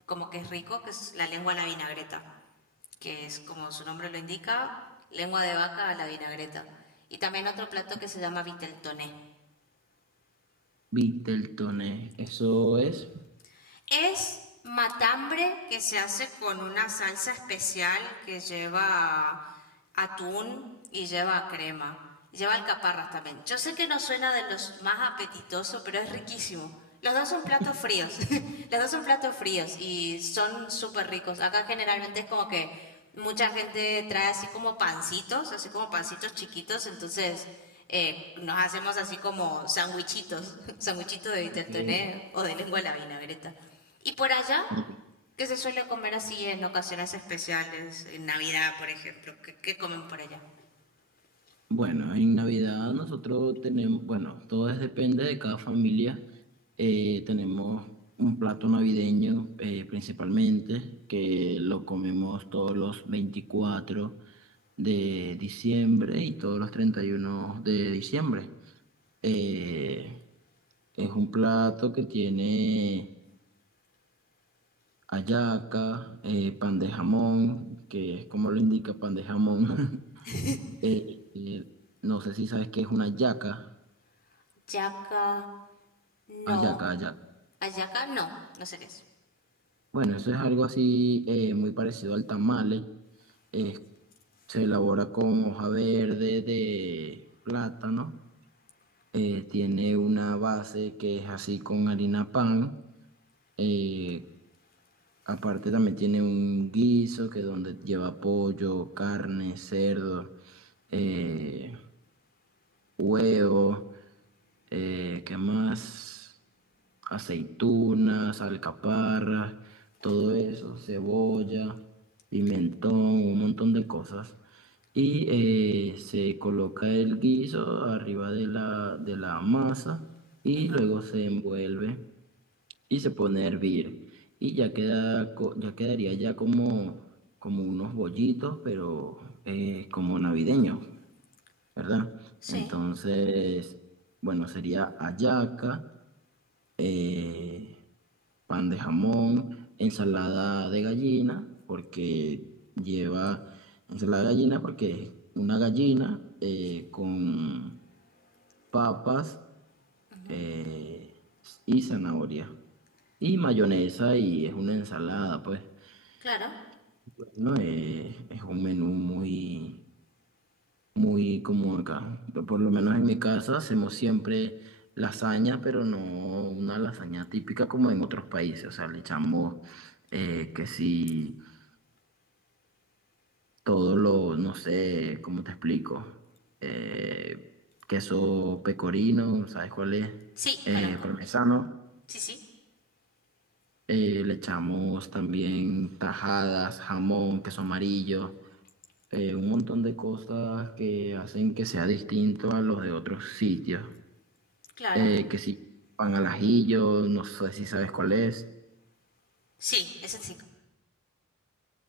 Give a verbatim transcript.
como que es rico, que es la lengua a la vinagreta, que es, como su nombre lo indica, lengua de vaca a la vinagreta. Y también otro plato que se llama viteltoné. Viteltoné, ¿eso es? Es matambre que se hace con una salsa especial que lleva atún y lleva crema. Lleva alcaparras también. Yo sé que no suena de los más apetitosos, pero es riquísimo. Los dos son platos fríos. Los dos son platos fríos y son súper ricos. Acá generalmente es como que mucha gente trae así como pancitos, así como pancitos chiquitos, entonces eh, nos hacemos así como sandwichitos, sandwichitos de viteltoné o de lengua a la vinagreta. Y por allá, ¿qué se suele comer así en ocasiones especiales? En Navidad, por ejemplo, ¿qué, qué comen por allá? Bueno, en Navidad nosotros tenemos, bueno, todo depende de cada familia. Eh, tenemos un plato navideño eh, principalmente, que lo comemos todos los veinticuatro de diciembre y todos los treinta y uno de diciembre. Eh, es un plato que tiene hallaca, eh, pan de jamón, que es como lo indica, pan de jamón. eh, eh, no sé si sabes qué es una hallaca. Hallaca, no. Hallaca, hallaca. Hallaca, no, no sé qué es. Bueno, eso es algo así eh, muy parecido al tamale. Eh, se elabora con hoja verde de plátano. Eh, tiene una base que es así con harina pan. Eh, aparte también tiene un guiso que donde lleva pollo, carne, cerdo, eh, huevo, eh, ¿qué más? Aceitunas, alcaparras, todo eso, cebolla, pimentón, un montón de cosas. Y eh, se coloca el guiso arriba de la, de la masa y luego se envuelve y se pone a hervir. Y ya, queda, ya quedaría ya como, como unos bollitos, pero eh, como navideños, ¿verdad? Sí. Entonces, bueno, sería hallaca, Eh, pan de jamón, ensalada de gallina, porque lleva ensalada de gallina porque es una gallina eh, con papas eh, y zanahoria y mayonesa, y es una ensalada, pues. Claro. Bueno, eh, es un menú muy, muy común acá. Por lo menos en mi casa hacemos siempre lasaña, pero no una lasaña típica como en otros países. O sea, le echamos eh, que si todo lo, no sé, ¿cómo te explico? Eh, queso pecorino, ¿sabes cuál es? Sí. Eh, parmesano. Sí, sí. Eh, le echamos también tajadas, jamón, queso amarillo, eh, un montón de cosas que hacen que sea distinto a los de otros sitios. Claro. Eh, que si pan al ajillo, no sé si sabes cuál es. Sí, ese sí.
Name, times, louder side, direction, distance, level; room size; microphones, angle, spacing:
voice 1, 0.1-2.2 3.0-4.7 5.1-6.6 7.2-9.1 13.5-14.4 14.6-19.6 19.9-20.7 20.9-22.0 22.3-26.7 27.0-37.4 37.7-43.5 44.0-44.7 45.4-50.4 80.3-80.6 84.7-85.5 86.3-86.8 87.6-89.0 130.6-130.8 142.4-142.7 160.1-160.4 166.2-166.5 190.4-190.9 192.1-192.4 204.8-205.1 209.6-210.4, left 3 dB, 45° left, 2.9 m, -31 dB
voice 2, 10.9-13.1 41.7-42.0 44.7-44.8 51.7-56.2 56.8-57.9 58.2-64.1 64.8-68.5 69.2-70.2 71.0-73.1 75.1-80.0 80.8-81.7 82.0-83.7 86.5-87.1 89.9-92.9 93.5-93.8 94.5-98.2 99.1-102.8 103.6-104.2 105.3-110.3 110.9-111.8 113.0-113.8 114.7-116.3 117.0-119.6 120.0-121.8 122.3-124.3 124.9-130.0 130.4-132.0 132.9-134.0 134.4-137.0 137.4-140.9 141.8-142.1 142.5-143.7 144.2-145.8 146.8-147.7 148.5-152.5 152.8-153.4 153.9-155.1 155.4-157.7 158.7-159.4 160.3-161.1 161.4-162.5 163.2-165.7 167.2-169.8 171.0-174.5 175.0-181.3 183.7-186.1 186.6-187.4 187.9-190.1 190.7-191.7 193.9-198.3 199.1-203.9 204.9-205.6 206.0-208.4, right 2 dB, 80° right, 1.1 m, -28 dB
26.0 x 23.0 x 9.1 m
head